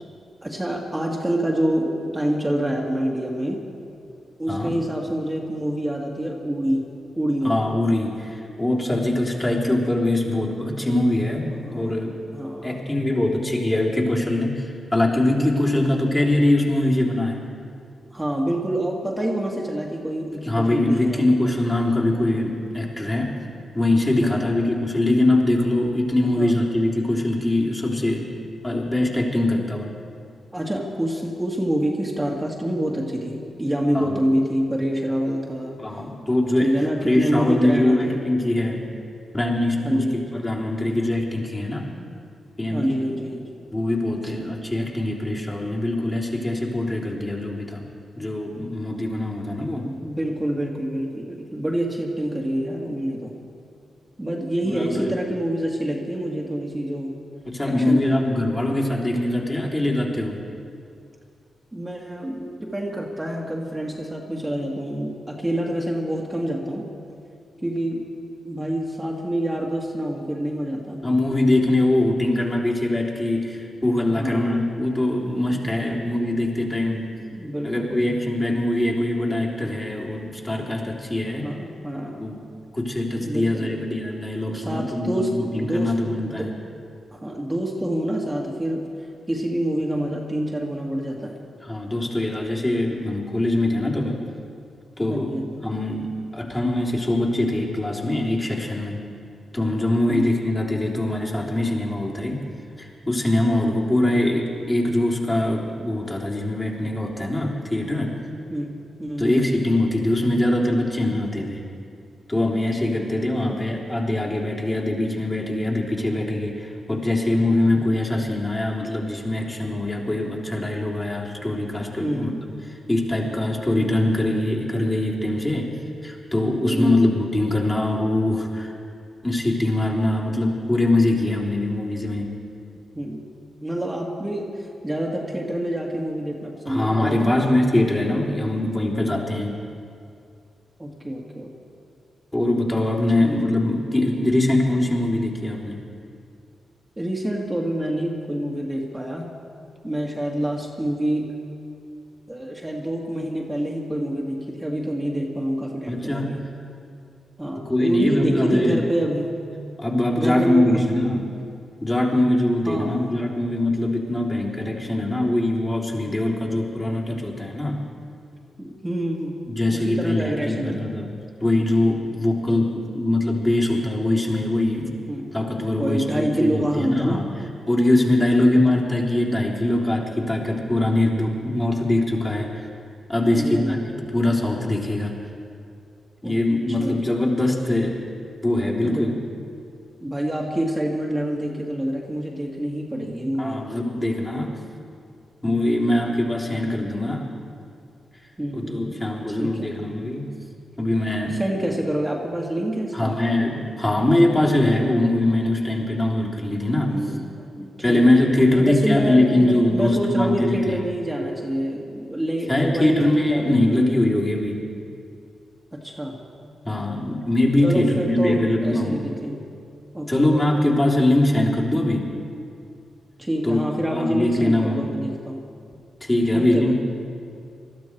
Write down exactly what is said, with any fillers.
अच्छा, आजकल का जो टाइम चल रहा है अपना इंडिया में, उसके हाँ हिसाब से मुझे एक मूवी याद आती है, उड़ी। उड़ी हाँ मूवी। उरी, वो सर्जिकल स्ट्राइक के ऊपर बेस्ड बहुत अच्छी मूवी है। और हाँ। एक्टिंग भी बहुत अच्छी की है विक्की कौशल ने। हालांकि विक्की कौशल का तो कैरियर ही उस मूवी से बना है। हाँ बिल्कुल, और पता ही वहां से चला कि कोई विकी हाँ भाई, कौशल कोई है। विक्की कौशल नाम का भी कोई एक्टर है, वहीं से दिखाता है विक्की कौशल। लेकिन अब देख लो, इतनी मूवीज आती है हाँ। विक्की कौशल की, सबसे बेस्ट एक्टिंग करता हुआ। अच्छा, उस उस मूवी की स्टार कास्ट भी बहुत अच्छी थी। यामी हाँ गौतम भी थी, परेश रावल था। हाँ, तो जो ठीक है ना, कितने परेश रावल मोहित ने जो रैना थे। एक्टिंग की है, प्राइम हाँ मिनिस्टर जी, उसकी हाँ जी। प्रधानमंत्री की जो एक्टिंग की है ना, पीएम हाँ की, जी, हाँ जी, हाँ जी। वो भी बहुत है, अच्छी एक्टिंग है परेश रावल ने। बिल्कुल ऐसे कैसे पोर्ट्रे कर दिया जो भी था, जो मोदी बना हुआ था ना वो। बिल्कुल बिल्कुल बिल्कुल बिल्कुल, बड़ी अच्छी एक्टिंग करी है यार उन्होंने तो। बस यही और है, इसी तरह की अब, मूवीज अच्छी लगती है मुझे, थोड़ी सी जो अच्छा एक्शन मूवी आप घर वालों के साथ देखने जाते हैं या अकेले जाते हो? मैं, डिपेंड करता है, कभी फ्रेंड्स के साथ भी चला जाता हूँ, अकेला तो वैसे मैं बहुत कम जाता हूँ, क्योंकि भाई साथ में यार दोस्त ना हो फिर नहीं मजा आता। हाँ, मूवी देखने वो वोटिंग करना पीछे बैठ के, वो हल्ला करना, हाँ वो तो मस्ट है मूवी देखते टाइम। अगर बिल्कुल। कोई एक्शन बैक मूवी है, कोई बड़ा एक्टर है और स्टार कास्ट अच्छी है, हाँ तो हाँ कुछ टच दिया जाए, बिल्कुल। बढ़िया डायलॉग्स हो, साथ तो बस दोस्त वोटिंग करना तो दोस्त बनता दो, है। हाँ दोस्त तो हो ना साथ, फिर किसी भी मूवी का मजा तीन चार गुना बढ़ जाता है। हाँ दोस्तों के साथ, जैसे हम कॉलेज में थे ना तब, तो हाँ जी, हाँ जी। हम अट्ठानवे से सौ बच्चे थे एक क्लास में, एक सेक्शन में। तो हम जब मूवी हाँ देखने जाते थे तो हमारे साथ में सिनेमा हॉल था एक। उस सिनेमा हॉल को पूरा एक, एक जो उसका वो होता था जिसमें बैठने का होता है ना थिएटर, हम्म तो एक हम्म। सीटिंग होती थी, उसमें ज़्यादातर बच्चे नहीं होते थे। तो हम ऐसे ही करते थे, वहाँ पे आधे आगे बैठ गए, आधे बीच में बैठ गए, आधे पीछे बैठ गए। और जैसे मूवी में कोई ऐसा सीन आया, मतलब जिसमें एक्शन हो या कोई अच्छा डायलॉग आया, स्टोरी का स्टो- हम्म, मतलब इस टाइप का स्टोरी टर्न कर गई कर गई एक टाइम से, तो उसमें मतलब शूटिंग करना, वो सीटी मारना, मतलब पूरे मज़े किए हमने भी मूवीज में। हम्म। मतलब आप भी ज्यादातर थिएटर में जाके मूवी देखना पसंद हाँ, करते हमारे हो? पास में थिएटर है ना, हम वहीं पर जाते हैं। Okay okay. और बताओ आपने, मतलब रिसेंट कौन सी मूवी देखी है आपने? रिसेंट तो अभी मैं नहीं कोई मूवी देख पाया। मैं शायद लास्ट मूवी, शायद दो महीने पहले ही कोई मूवी देखी थी, अभी तो नहीं देख पाऊँ, काफ़ी टाइम अच्छा, चला गया। हाँ कोई नहीं है, उड़ी मैं देखी अब थी घर पे अभी। अब अब घर जाट पे मूवी मूवी है ना, जाट मूवी जो देखना, हाँ जाट मूवी मतलब इतना भयंकर एक्शन है ना, वही वो सनी देओल का जो पुराना टच होता है ना, हम्म, जैसे उसी कि तरह का पहले एक्टिंग एग्रेशन है। करता था, वही जो वोकल मतलब बेस होता है वो इसमें वही ताकतवर हम्म, वही वॉइस ढाई फील किलो का होती है हाथ है ना। ना। और ये उसमें डायलॉग ही मारता है कि ये ढाई किलो का हाथ की ताकत पूरा नॉर्थ देख चुका है, अब हाँ जी, इसकी हाँ जी। ताकत पूरा साउथ देखेगा। ये अच्छा मतलब अच्छा। जबरदस्त है, वो है ये तो, बिल्कुल। भाई आपकी एक्साइटमेंट लेवल देख के तो लग रहा है कि मुझे देखनी ही पड़ेगी मूवी। हाँ जब देखना, मूवी मैं आपके पास सेंड कर दूंगा, वो तो शाम हम्म, को जरूर ठीक है। देखना मूवी। अभी मैं, सेंड कैसे करोगे, आपके पास लिंक है हाँ इसका? मैं, हाँ मेरे पास है वो मूवी, मैंने उस टाइम पे डाउनलोड कर ली थी ना। पहले मैं ठीक तो थिएटर ठीक। देख वैसे के आया, लेकिन जो मैं मैं दोस्त सोच रहा हूँ मांगते कि रहते थिएटर में ही जाना चाहिए, ले शायद मोबाइल थिएटर में तो में ज़्यादा नहीं लगी हुई होगी अभी। अच्छा। हाँ मे बी चलो थिएटर फिर में तो भी अवेलेबल ना ऐसे ही हो। देखें। ओके चलो मैं ओके। आपके पास लिंक सेंड कर दूँ अभी, ठीक तो है, हाँ फिर आप आप मुझे लिंक देख सेंड लेना। कर दो, मैं देखता हूँ। ठीक है, अभी ठीक है भाई। लिंक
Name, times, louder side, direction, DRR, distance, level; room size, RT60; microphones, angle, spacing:
voice 1, 0.4-3.6 4.4-6.9 7.1-7.6 11.5-12.0 12.3-13.1 15.3-16.1 18.1-21.2 24.2-24.6 26.4-26.7 30.5-35.8 36.6-38.2 39.8-40.4 42.7-43.5 49.8-53.4 54.2-57.1 57.6-58.2 61.7-66.9 67.6-68.0 68.4-71.1 74.1-74.6 75.8-76.0 77.3-78.2 81.4-82.2 83.2-83.9 84.4-85.9 86.2-86.5 87.1-88.9 89.3-91.4 95.1-95.6 100.1-100.3 108.5-109.4 117.9-118.0 122.0-122.4 126.7-127.0 132.9-133.3 133.6-137.3 140.8-141.5 143.2-143.4 147.0-149.3 149.8-151.3 152.3-156.4 157.4-159.4 160.1-160.9 162.6-163.1 168.6-170.8 175.1-175.4 175.8-177.3 178.4-178.8 183.3-183.8 186.2-186.4 186.8-187.1 188.8-189.2 190.0-193.7 198.4-199.7 201.3-203.1 206.9-213.6 215.7-216.1 217.6-219.4 219.9-220.5 223.2-225.4 226.3-226.7, right 1 dB, 15° right, -1 dB, 2.2 m, -27 dB
voice 2, 7.4-12.2 12.6-17.5 20.4-23.3 23.7-28.3 28.6-29.9 33.9-34.1 35.8-36.7 37.0-38.9 39.3-41.9 42.6-43.0 43.7-47.9 48.2-49.9 54.7-55.1 57.5-60.4 71.0-77.2 77.6-81.5 82.2-82.4 82.7-86.5 91.6-94.2 95.0-95.3 95.6-99.0 99.5-102.4 102.8-108.1 109.2-111.6 112.3-122.3 122.9-125.7 126.0-128.7 129.2-132.4 136.7-139.5 142.3-145.9 155.9-156.4 157.7-158.8 159.8-161.2 161.8-167.9 169.5-174.9 175.3-177.3 177.7-182.5 183.1-185.2 186.2-188.0 188.4-189.1 193.4-194.5 195.4-197.3 198.5-200.3 200.8-201.4 202.9-207.0 207.8-210.8 212.5-214.6 216.7-219.0 220.1-222.1 223.4-223.6 223.9-224.9 226.0-226.7, left 1 dB, 25° left, -3 dB, 3.5 m, -22 dB
20.5 x 12.5 x 4.7 m, 2.5 s
supercardioid pair, 40°, 0 cm